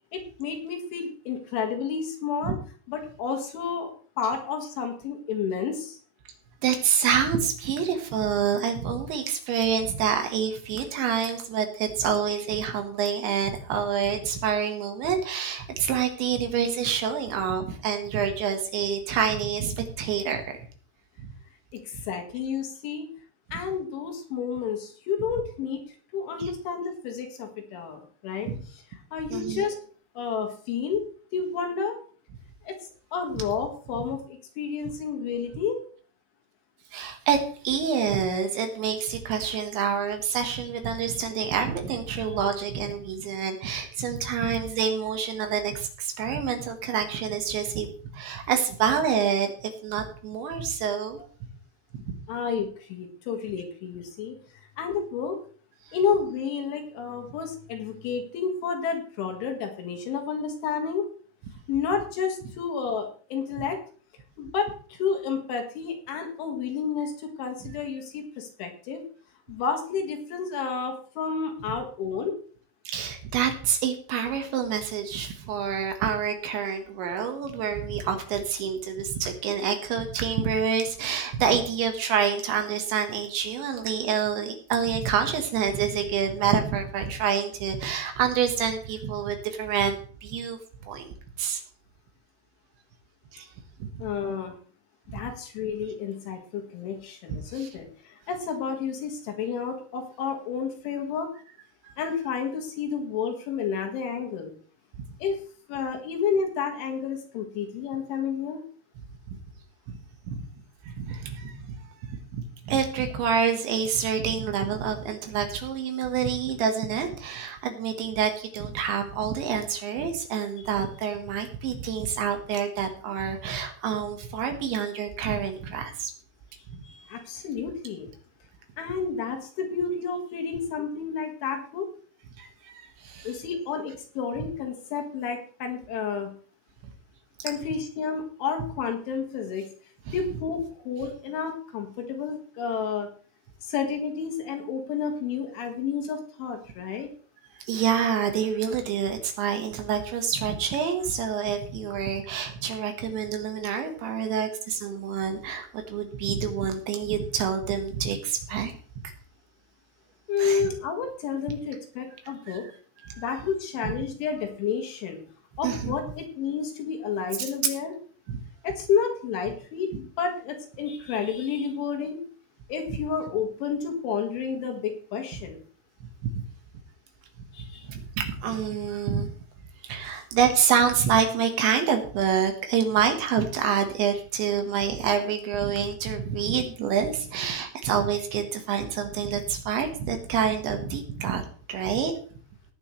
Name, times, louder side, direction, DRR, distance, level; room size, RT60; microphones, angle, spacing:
voice 1, 0.1-2.6 2.9-6.0 21.7-23.1 23.5-25.9 26.1-28.5 29.1-29.8 30.2-31.0 31.3-32.0 32.7-32.8 33.1-35.8 52.3-54.4 54.8-55.4 55.9-61.1 61.7-63.8 64.4-69.0 69.5-72.4 94.0-94.6 95.1-101.3 102.0-104.5 105.2-105.4 105.7-108.6 126.8-128.1 128.8-131.9 133.2-136.3 137.4-139.7 140.1-143.1 143.6-147.1 160.3-162.7 163.2-165.2 165.6-168.0 168.6-172.2 172.7-175.6 177.5-177.9 180.0-180.2, left 6 dB, 70° left, 4 dB, 4.1 m, -30 dB
voice 2, 6.6-20.7 21.2-21.3 26.4-26.5 28.5-28.6 29.3-29.7 36.9-47.9 48.1-51.2 51.9-52.2 55.9-56.0 72.9-91.6 93.3-93.5 93.8-93.9 95.1-95.2 97.3-97.7 101.8-101.9 109.3-109.4 109.9-110.0 110.3-110.4 110.9-111.8 112.1-126.1 126.7-126.8 132.4-133.3 140.1-140.2 147.6-158.7 160.4-160.7 162.5-162.6 163.0-163.2 163.8-163.9 165.6-166.0 168.3-168.4 175.3-175.4 176.2-176.5 177.9-179.3 179.8-191.4 191.7-192.1, right 7 dB, 70° right, 5 dB, 3.5 m, -27 dB
18.0 x 9.7 x 3.2 m, 0.42 s
omnidirectional pair, 5.8 m